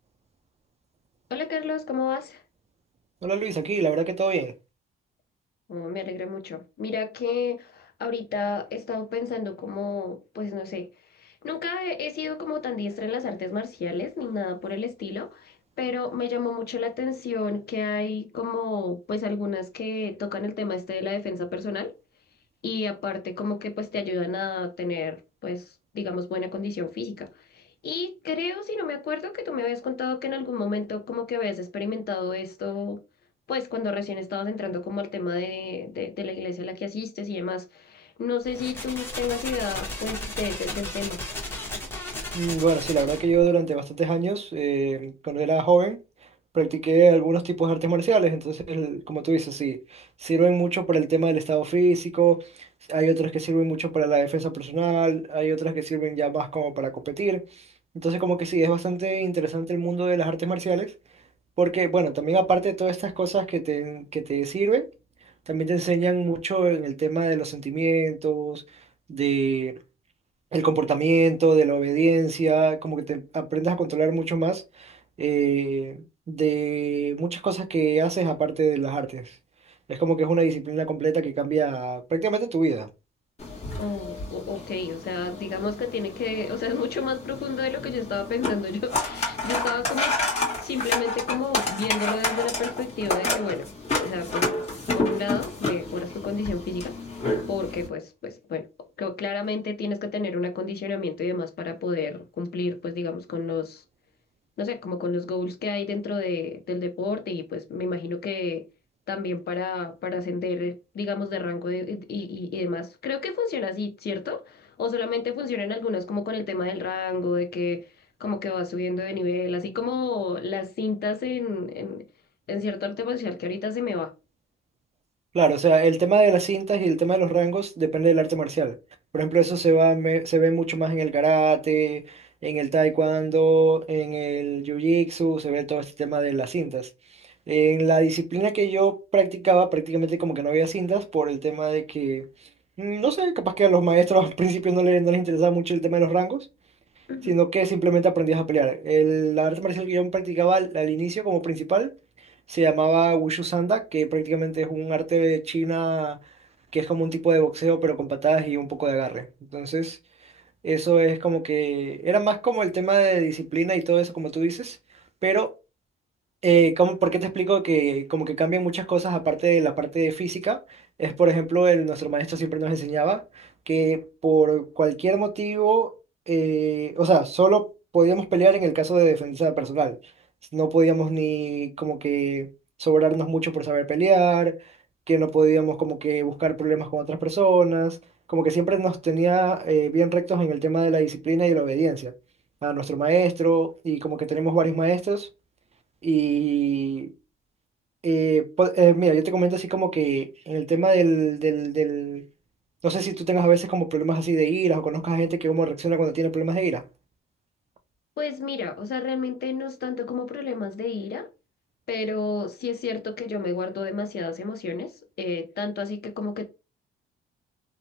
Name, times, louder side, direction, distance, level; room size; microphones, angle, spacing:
voice 1, 1.3-2.4 5.7-10.9 11.1-21.9 22.6-33.0 33.5-41.2 83.8-90.2 90.6-93.7 94.0-94.5 94.9-97.0 97.5-103.8 104.6-108.7 109.1-117.8 118.2-122.0 122.5-124.1 147.1-147.4 208.2-211.3 211.9-216.5, left 4 dB, 55° left, 0.6 m, -30 dB
voice 2, 3.2-4.5 42.3-46.0 46.5-52.4 52.9-57.4 58.0-60.9 61.6-64.9 65.5-68.6 69.1-69.7 70.5-74.9 75.2-76.0 76.3-79.2 79.9-82.9 125.3-128.7 129.1-132.0 132.4-136.9 137.5-142.2 142.8-146.5 147.3-151.9 152.5-156.2 156.7-159.2 159.5-160.0 160.6-164.8 165.2-165.5 166.4-170.6 171.0-175.9 176.3-177.7 177.9-180.0 180.5-182.5 182.8-184.6 185.1-188.0 188.3-192.1 192.6-195.3 196.0-197.1 198.0-202.2 202.8-206.8, right 5 dB, 35° right, 0.4 m, -23 dB
sound 1, 38.4-43.4, left 1 dB, 10° left, 0.9 m, -35 dB
sound 2, 83.4-97.9, left 2 dB, 35° left, 1.3 m, -30 dB
2.9 x 2.0 x 2.7 m
cardioid pair, 90°, 20 cm